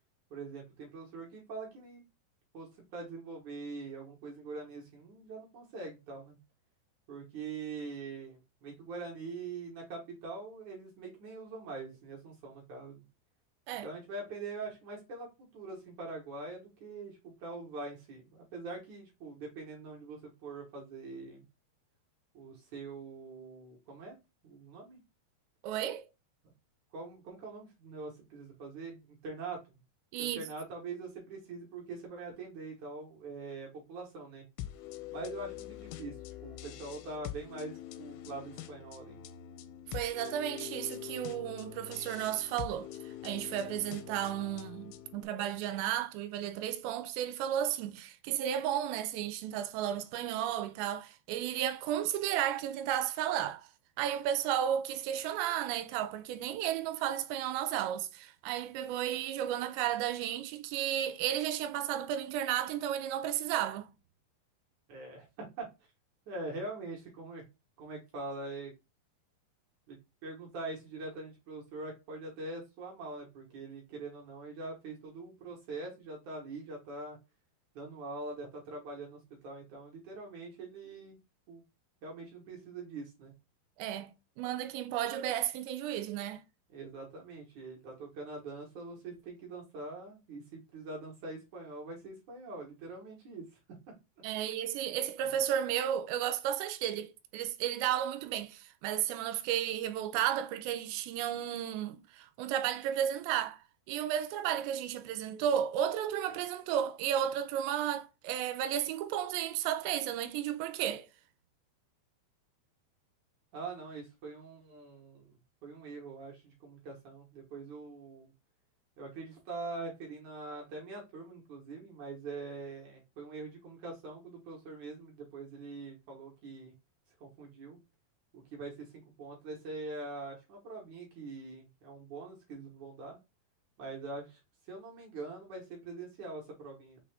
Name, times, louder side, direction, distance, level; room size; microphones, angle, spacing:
voice 1, 0.3-2.0 2.5-6.4 7.1-13.0 13.8-21.4 22.3-24.2 24.4-25.0 26.9-29.6 30.2-34.4 35.1-36.2 36.4-39.2 64.9-65.7 66.3-67.4 67.8-68.7 69.9-70.0 70.2-77.2 77.8-81.2 81.5-81.6 82.0-83.3 86.7-93.8 94.4-94.5 95.2-95.3 113.5-118.3 119.0-126.7 127.2-127.8 128.3-133.2 133.8-134.4 134.7-137.0, right 3 dB, 65° right, 1.9 m, -43 dB
voice 2, 25.6-26.1 30.1-30.4 39.9-53.7 54.0-63.9 83.8-84.1 84.4-86.4 94.2-111.1, right 10 dB, 85° right, 2.6 m, -33 dB
sound 1, 34.6-45.2, left 12 dB, 85° left, 2.3 m, -45 dB
6.6 x 2.4 x 3.3 m
omnidirectional pair, 5.0 m